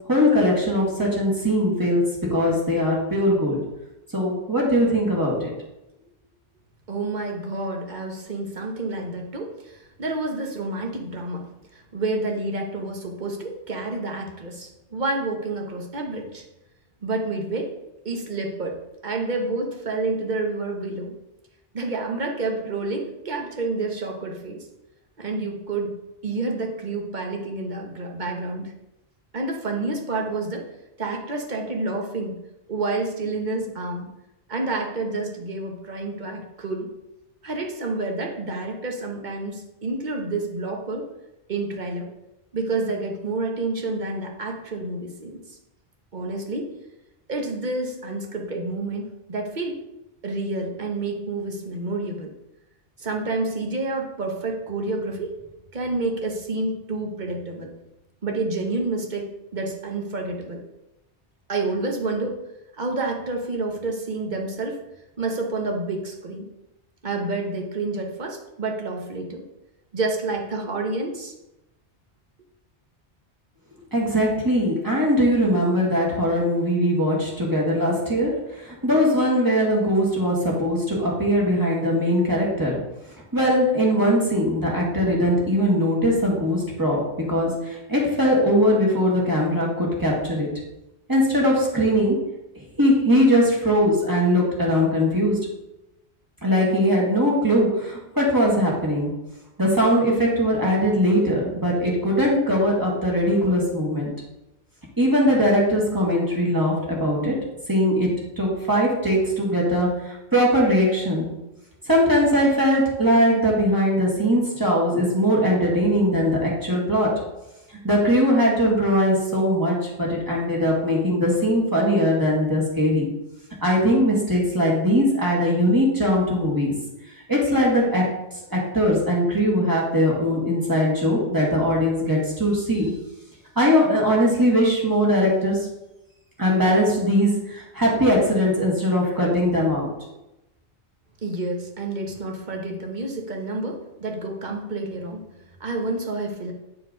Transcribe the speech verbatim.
whole collection of such unseen fails because they are pure gold. So, what do you think about it? Oh my god, I've seen something like that too. There was this romantic drama where the lead actor was supposed to carry the actress while walking across a bridge. But midway, he slipped and they both fell into the river below. The camera kept rolling, capturing their shocked face, and you could hear the crew panicking in the gra- background. And the funniest part was that the actor started laughing while still in his arm, and the actor just gave up trying to act cool. I read somewhere that directors sometimes include this blocker in trailer because they get more attention than the actual movie scenes. Honestly, it's this unscripted moment that feel real and make movies memorable. Sometimes C J I or perfect choreography can make a scene too predictable, but a genuine mistake that's unforgettable. I always wonder how the actor feel after seeing themselves mess up on the big screen. I bet they cringe at first but laugh later, just like the audience. Exactly. And do you remember that horror movie we watched together last year? Those one where the ghost was supposed to appear behind the main character. Well, in one scene, the actor didn't even notice a ghost prop because it fell over before the camera could capture it. Instead of screaming, he, he just froze and looked around confused like he had no clue what was happening. The sound effects were added later, but it couldn't cover up the ridiculous movement. Even the director's commentary laughed about it, saying it took five takes to get a proper reaction. Sometimes I felt like the behind the scenes chows is more entertaining than the actual plot. The crew had to improvise so much, but it ended up making the scene funnier than the scary. I think mistakes like these add a unique charm to movies. It's like the acts, actors and crew have their own inside joke that the audience gets to see. I hon- honestly wish more directors embarrassed these happy accidents instead of cutting them out. Yes, and let's not forget the musical number that go completely wrong. I once saw a film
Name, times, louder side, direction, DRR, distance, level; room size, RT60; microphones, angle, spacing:
voice 1, 0.1-2.0 2.3-3.6 4.1-5.5 73.9-82.7 83.3-90.5 91.1-92.2 92.6-95.4 96.4-99.1 99.6-104.1 105.0-107.4 107.7-108.1 108.4-111.3 111.9-117.1 117.8-123.1 123.6-126.8 127.3-128.1 128.5-132.9 133.6-135.6 136.4-139.9, equal, 20° right, -4 dB, 1.8 m, -20 dB
voice 2, 6.9-16.4 17.0-17.7 18.0-21.1 21.7-24.7 25.2-25.9 26.2-28.7 29.3-30.7 31.0-32.4 32.7-34.1 34.5-36.9 37.4-41.1 41.5-42.1 42.5-45.6 46.1-46.7 47.3-49.8 50.2-52.3 53.0-55.4 55.7-57.7 58.2-60.6 61.5-62.4 62.8-64.8 65.2-66.4 67.0-69.4 69.9-71.3 141.2-145.3 145.6-146.5, right 2 dB, 45° right, 1 dB, 1.2 m, -29 dB
8.8 x 4.5 x 3.8 m, 0.92 s
omnidirectional pair, 1.1 m